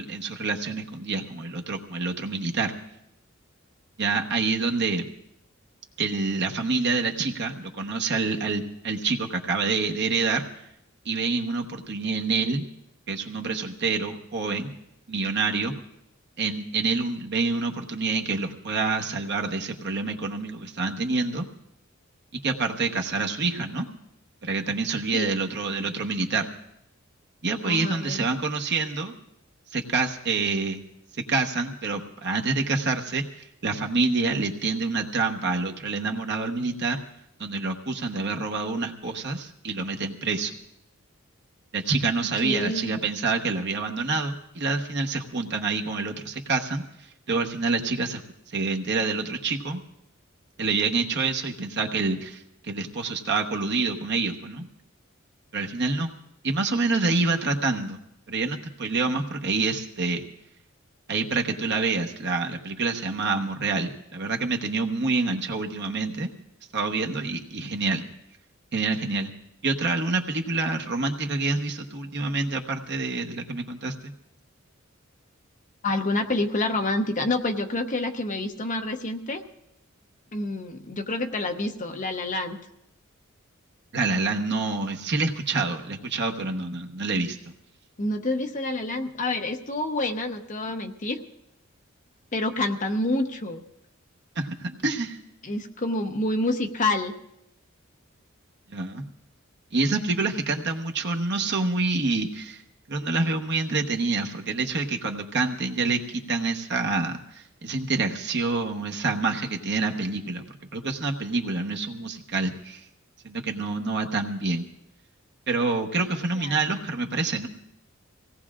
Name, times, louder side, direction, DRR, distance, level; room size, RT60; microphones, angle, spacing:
voice 1, 0.0-2.7 4.0-5.1 6.0-10.4 11.0-12.6 13.1-14.7 15.1-15.7 16.4-21.5 22.4-23.9 24.4-26.5 27.4-29.1 29.7-30.8 31.3-37.0 37.4-40.5 41.7-46.8 47.3-48.2 48.5-49.8 50.6-54.7 55.5-56.1 56.4-58.0 58.3-60.2 61.1-66.3 66.7-68.0 68.7-69.3 69.6-74.1 83.9-87.5 94.3-95.2 98.7-99.0 99.7-102.6 102.9-110.4 110.7-112.8 113.2-114.7 115.5-117.5, right 3 dB, 55° right, 3 dB, 1.1 m, -27 dB
voice 2, 27.6-28.3 42.4-42.9 75.8-79.4 80.3-82.6 88.0-91.2 92.3-93.6 95.4-97.1 116.4-116.5, left 2 dB, 40° left, 5 dB, 0.9 m, -28 dB
25.0 x 17.5 x 2.5 m, 0.82 s
head